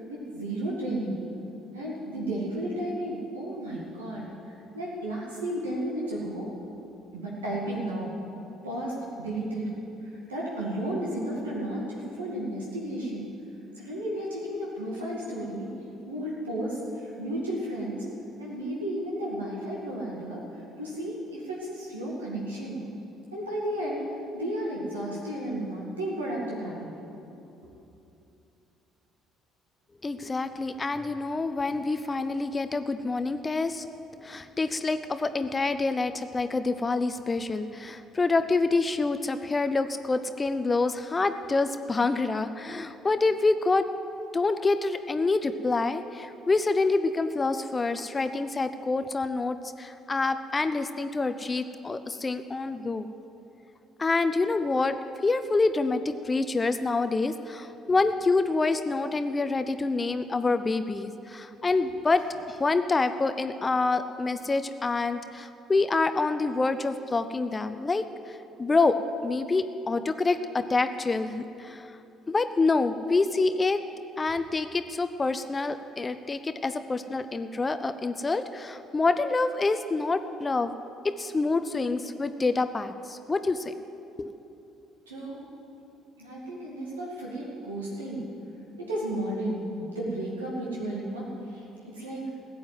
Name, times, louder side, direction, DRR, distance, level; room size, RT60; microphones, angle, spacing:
voice 1, 0.1-1.1 1.7-4.3 4.7-6.5 7.1-8.1 8.6-9.7 10.3-13.2 13.8-15.7 16.1-18.1 18.4-20.4 20.8-22.8 23.3-24.1 24.3-27.0 27.6-27.7 57.8-57.9 85.1-85.4 86.2-88.2 88.8-92.3, right 1 dB, 85° right, -5 dB, 2.1 m, -33 dB
voice 2, 30.0-33.8 34.2-43.9 44.3-53.1 54.0-69.0 69.2-71.9 72.3-73.8 74.2-80.7 81.0-83.7 84.2-84.3, left 3 dB, 25° left, 11 dB, 0.6 m, -27 dB
15.0 x 8.0 x 9.4 m, 2.8 s
figure-of-eight pair, 50°, 0 cm